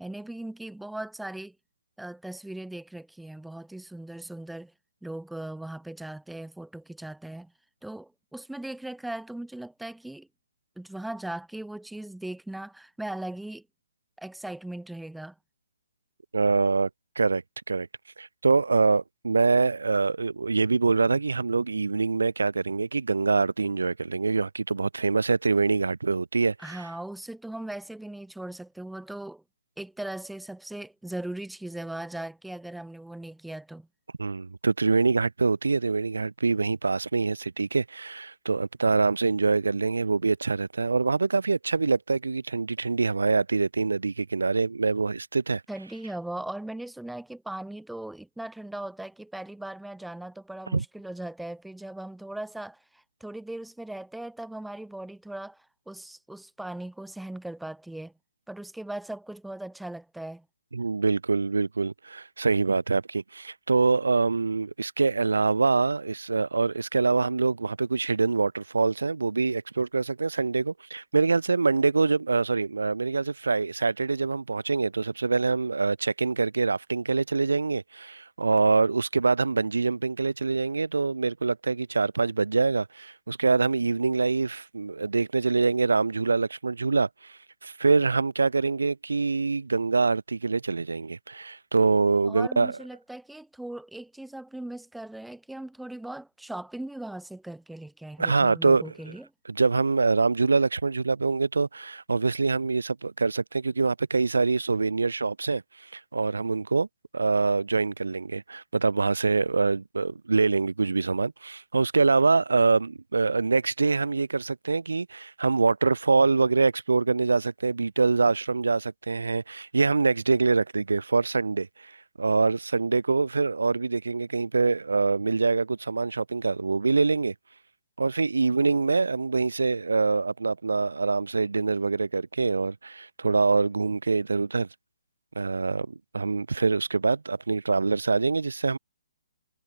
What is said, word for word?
मैंने भी इनकी बहुत सारी अ, तस्वीरें देख रखी हैं। बहुत ही सुंदर सुंदर लोग वहां पे जाते हैं, फोटो खिंचाते हैं। तो उसमें देख रखा है, तो मुझे लगता है कि वहां जाके वो चीज देखना में अलग ही एक्साइटमेंट रहेगा। Correct correct. तो अ, मैं अ, ये भी बोल रहा था कि हम लोग इवनिंग में क्या करेंगे कि गंगा आरती एंजॉय कर लेंगे, यहाँ की तो बहुत फेमस है, त्रिवेणी घाट पे होती है। हाँ, उसे तो हम वैसे भी नहीं छोड़ सकते। वो तो एक तरह से सबसे जरूरी चीज है वहां जाके, अगर हमने वो नहीं किया तो। हम्म तो त्रिवेणी घाट पे होती है, त्रिवेणी घाट भी वहीं पास में ही है सिटी के। तो अपना आराम से एंजॉय कर लेंगे, वो भी अच्छा रहता है। और वहाँ पे काफ़ी अच्छा भी लगता है क्योंकि ठंडी ठंडी हवाएं आती रहती हैं, नदी के किनारे में वो स्थित है। ठंडी हवा, और मैंने सुना है कि पानी तो इतना ठंडा होता है कि पहली बार में जाना तो बड़ा मुश्किल हो जाता है। फिर जब हम थोड़ा सा थोड़ी देर उसमें रहते हैं, तब हमारी बॉडी थोड़ा उस उस पानी को सहन कर पाती है। पर उसके बाद सब कुछ बहुत अच्छा लगता है। बिल्कुल बिल्कुल, सही बात है आपकी। तो अम, इसके अलावा इस और इसके अलावा हम लोग वहाँ पे कुछ हिडन वाटरफॉल्स हैं, वो भी एक्सप्लोर कर सकते हैं संडे को। मेरे ख्याल से मंडे को जब सॉरी मेरे ख्याल से फ्राई सैटरडे जब हम पहुँचेंगे तो सबसे पहले हम चेक इन करके राफ्टिंग के लिए चले जाएंगे। और उसके बाद हम बंजी जंपिंग के लिए चले जाएंगे, तो मेरे को लगता है कि चार पाँच बज जाएगा। उसके बाद हम इवनिंग लाइफ देखने चले जाएंगे, राम झूला लक्ष्मण झूला। फिर हम क्या करेंगे कि गंगा आरती के लिए चले जाएंगे। तो और गंगा। मुझे लगता है कि थोड़ एक चीज अपने मिस कर रहे हैं, कि हम थोड़ी बहुत शॉपिंग भी वहां से करके लेके आएंगे हाँ, थोड़े तो लोगों के लिए। जब हम राम झूला लक्ष्मण झूला पे होंगे तो ऑब्वियसली हम ये सब कर सकते हैं क्योंकि वहाँ पे कई सारी सोवेनियर शॉप्स हैं। और हम उनको ज्वाइन कर लेंगे, मतलब वहाँ से अ, अ, ले लेंगे कुछ भी सामान। और उसके अलावा नेक्स्ट डे हम ये कर सकते हैं कि हम वाटरफॉल वगैरह एक्सप्लोर करने जा सकते हैं, बीटल्स आश्रम जा सकते हैं। ये हम नेक्स्ट डे के लिए रख देंगे फॉर संडे। और संडे को फिर और भी देखेंगे कहीं पे अ, मिल जाएगा कुछ सामान शॉपिंग का, तो वो भी ले लेंगे। और फिर इवनिंग में हम वहीं से अ, अपना अपना आराम से डिनर वगैरह करके और थोड़ा और घूम के इधर उधर अ, हम फिर उसके बाद अपनी ट्रैवलर से आ जाएंगे जिससे हम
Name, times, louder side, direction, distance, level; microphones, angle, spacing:
voice 1, 0.0-1.6 2.0-4.7 5.0-7.5 7.8-10.3 10.8-13.6 14.2-15.4 26.6-29.4 29.8-33.9 45.7-58.1 58.5-60.5 92.3-99.3, right 1 dB, ahead, 1.9 m, -39 dB
voice 2, 16.3-16.9 17.2-17.4 17.7-17.9 18.2-26.8 34.2-45.6 50.7-50.8 60.7-92.8 98.2-98.8 99.5-106.9 107.1-121.9 122.2-127.3 128.0-134.7 135.4-138.8, right 4 dB, 70° right, 0.8 m, -25 dB
figure-of-eight pair, 135°, 0 cm